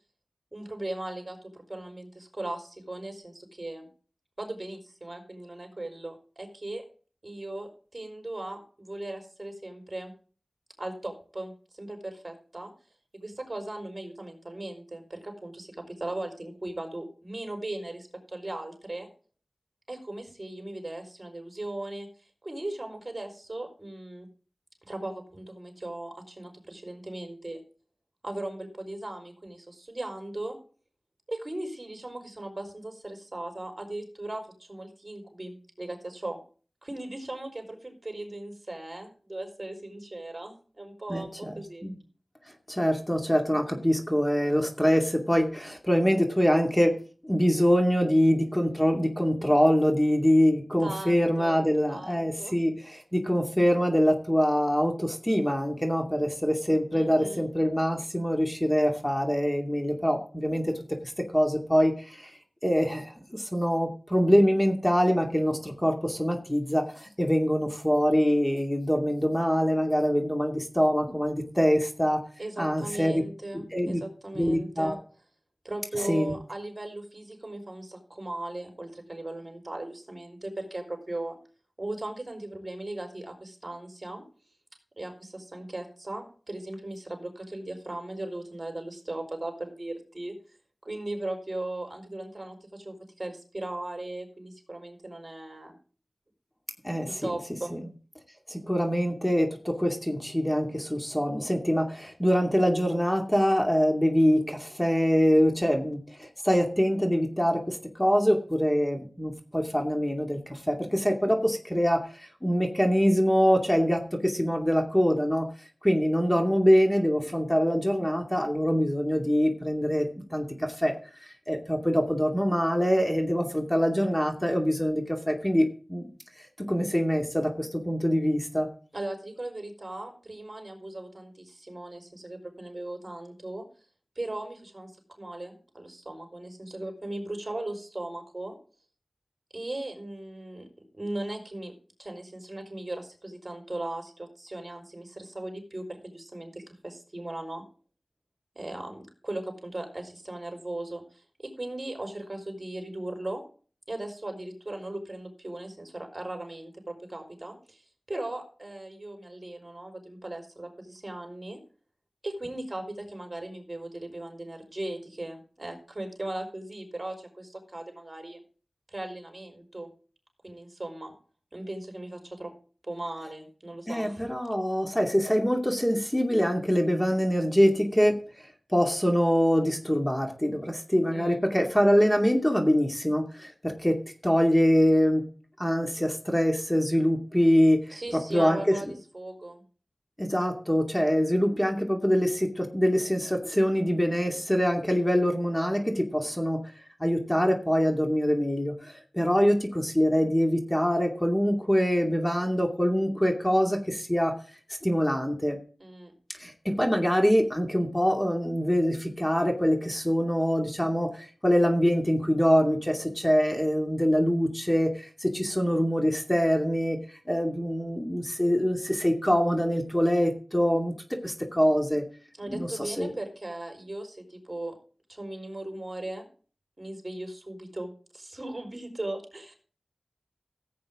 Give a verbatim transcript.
Un problema legato proprio all'ambiente scolastico, nel senso che vado benissimo eh, quindi non è quello, è che io tendo a voler essere sempre al top, sempre perfetta e questa cosa non mi aiuta mentalmente, perché appunto se capita la volta in cui vado meno bene rispetto alle altre, è come se io mi vedessi una delusione. Quindi diciamo che adesso, mhmm, tra poco appunto come ti ho accennato precedentemente, avrò un bel po' di esami, quindi sto studiando e quindi sì, diciamo che sono abbastanza stressata, addirittura faccio molti incubi legati a ciò. Quindi diciamo che è proprio il periodo in sé, devo essere sincera, è un po' Eh un po' certo. così. Certo, certo, no capisco, ehm, lo stress, poi probabilmente tu hai anche bisogno di di contro di controllo, di di conferma Tanto, della eh tanto. sì, di conferma della tua autostima anche, no, per essere sempre dare Mh-mh. sempre il massimo e riuscire a fare il meglio. Però ovviamente tutte queste cose poi, ehm, sono problemi mentali, ma che il nostro corpo somatizza e vengono fuori dormendo male, magari avendo mal di stomaco, mal di testa, ansia, Esattamente, irritabilità. esattamente. Proprio a Senti livello fisico mi fa un sacco male, oltre che a livello mentale giustamente, perché proprio ho avuto anche tanti problemi legati a quest'ansia e a questa stanchezza. Per esempio mi si era bloccato il diaframma ed ero dovuta andare dall'osteopata, per dirti. Quindi proprio anche durante la notte facevo fatica a respirare, quindi sicuramente non è Eh il sì, sì, top. sì. Sicuramente tutto questo incide anche sul sonno. Senti, ma durante la giornata, ehm, bevi caffè, cioè, mhmm, stai attenta ad evitare queste cose oppure non f puoi farne a meno del caffè? Perché sai poi dopo si crea un meccanismo, cioè il gatto che si morde la coda, no, quindi non dormo bene, devo affrontare la giornata, allora ho bisogno di prendere tanti caffè. Eh, però poi dopo dormo male e devo affrontar la giornata e ho bisogno di caffè. Quindi, mhmm, tu come sei messa da questo punto di vista? Allora, ti dico la verità, prima ne abusavo tantissimo, nel senso che proprio ne bevevo tanto, però mi faceva un sacco male allo stomaco, nel senso che proprio mi bruciava lo stomaco e, mhmm, non è che mi cioè nel senso non è che migliorasse così tanto la situazione, anzi mi stressavo di più perché giustamente il caffè stimola, no, ehm, a quello che appunto è il sistema nervoso. E quindi ho cercato di ridurlo e adesso addirittura non lo prendo più, nel senso ra raramente, proprio capita. Però, ehm, io mi alleno, no, vado in palestra da quasi sei anni e quindi capita che magari mi bevo delle bevande energetiche, ecco, mettiamola così, però cioè questo accade magari pre-allenamento, quindi insomma non penso che mi faccia troppo male, non lo so. Eh, però sai, se sei molto sensibile anche le bevande energetiche possono disturbarti. Dovresti magari Mh. perché fare allenamento va benissimo, perché ti toglie ansia, stress, sviluppi Sì, sì, proprio è una anche valvola s di sfogo. Esatto, cioè sviluppi anche proprio delle situa delle sensazioni di benessere anche a livello ormonale che ti possono aiutare poi a dormire meglio. Però io ti consiglierei di evitare qualunque bevanda o qualunque cosa che sia stimolante. Mh. E poi magari anche un po', uhm, verificare quelle che sono diciamo, qual è l'ambiente in cui dormi, cioè se c'è, ehm, della luce, se ci sono rumori esterni, ehm, mhmm, se se sei comoda nel tuo letto, tutte queste cose. Hai Non detto so bene se perché io se tipo c'è un minimo rumore mi sveglio subito, subito.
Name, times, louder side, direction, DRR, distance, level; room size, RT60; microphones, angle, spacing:
voice 1, 0.5-3.9 4.4-6.8 7.2-10.1 10.8-12.7 13.1-19.1 19.9-22.1 22.4-24.3 24.8-27.6 28.2-30.6 31.3-36.4 36.8-41.8 50.8-51.6 51.9-52.6 56.9-57.4 72.4-75.0 75.6-81.4 81.8-84.2 85.0-90.3 90.8-95.8 97.0-97.8 128.9-133.6 134.1-138.6 139.5-140.7 140.9-141.7 142.0-147.6 148.5-153.4 153.9-157.8 158.1-161.6 162.2-168.4 168.9-169.9 170.4-171.1 171.5-172.5 172.8-174.3 181.1-181.4 187.9-189.6 205.8-206.1 222.4-224.8 225.1-226.3 226.8-229.6, right 1 dB, 45° right, 4 dB, 4.8 m, -38 dB
voice 2, 41.1-41.5 41.8-41.9 42.7-46.9 47.2-60.7 61.0-62.3 62.6-72.2 72.6-73.2 73.5-74.0 74.3-75.0 76.1-76.3 96.8-97.3 97.7-97.8 98.5-115.5 115.8-120.9 121.5-126.1 126.6-128.7 173.9-178.5 178.7-184.0 184.2-185.2 185.6-188.0 188.3-188.8 190.2-196.6 197.0-204.3 204.8-205.6 206.4-217.0 217.3-220.9 221.2-222.0 222.5-223.1, equal, 15° left, 2 dB, 2.5 m, -24 dB
16.0 x 8.6 x 3.8 m, 0.39 s
wide cardioid pair, 55°, 0 cm